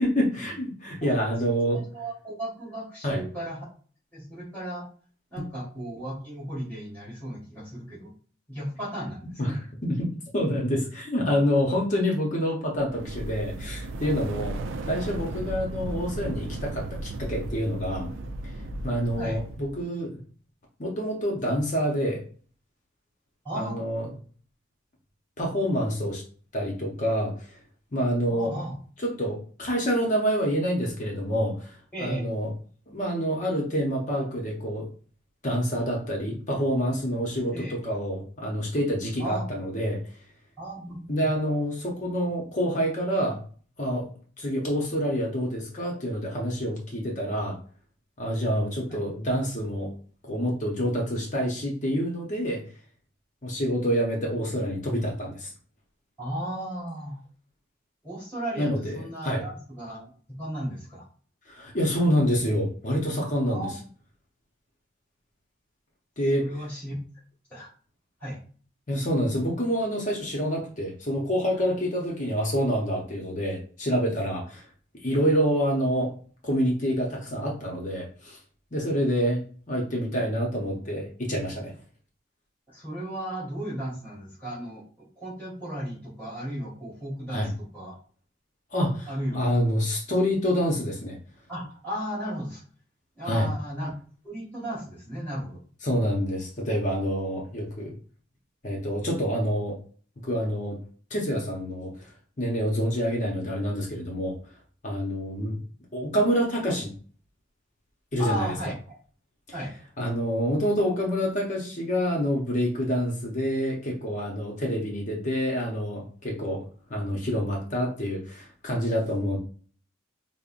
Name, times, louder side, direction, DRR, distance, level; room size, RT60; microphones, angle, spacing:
voice 1, 0.0-1.8 3.0-3.2 9.4-9.5 9.8-18.1 18.4-18.5 18.8-20.2 20.8-22.2 23.5-24.0 25.4-26.2 26.5-27.5 27.9-28.5 29.0-32.5 32.9-34.9 35.4-40.0 40.9-43.4 43.8-44.1 44.4-47.6 48.2-49.9 50.2-52.6 53.4-55.5 58.6-58.9 59.2-59.4 61.5-63.7 66.2-66.5 68.9-74.6 75.0-76.1 76.4-78.4 78.7-81.7 87.3-87.5 88.7-89.1 89.3-91.2 93.3-93.5 95.8-98.0 98.6-99.8 100.2-100.8 101.1-102.1 102.4-104.3 104.8-105.6 105.9-106.9 108.1-108.5 110.0-116.6 116.9-119.4, equal, 40° left, -1 dB, 0.8 m, -27 dB
voice 2, 1.7-3.7 4.1-4.9 5.3-8.1 8.5-9.6 19.2-19.4 23.4-23.8 28.3-28.8 31.9-32.5 37.5-37.8 39.2-39.6 40.6-41.3 48.9-49.0 56.2-57.2 58.0-61.1 63.4-63.9 66.4-67.0 67.5-67.7 68.2-68.4 82.7-88.0 89.1-89.4 91.5-92.6 93.2-93.9 94.2-95.6 108.2-109.0 109.5-109.7, right 1 dB, 10° left, -6 dB, 1.8 m, -35 dB
sound 1, 12.8-19.8, right 2 dB, 75° right, 0.4 m, -35 dB
5.3 x 2.1 x 2.5 m, 0.42 s
head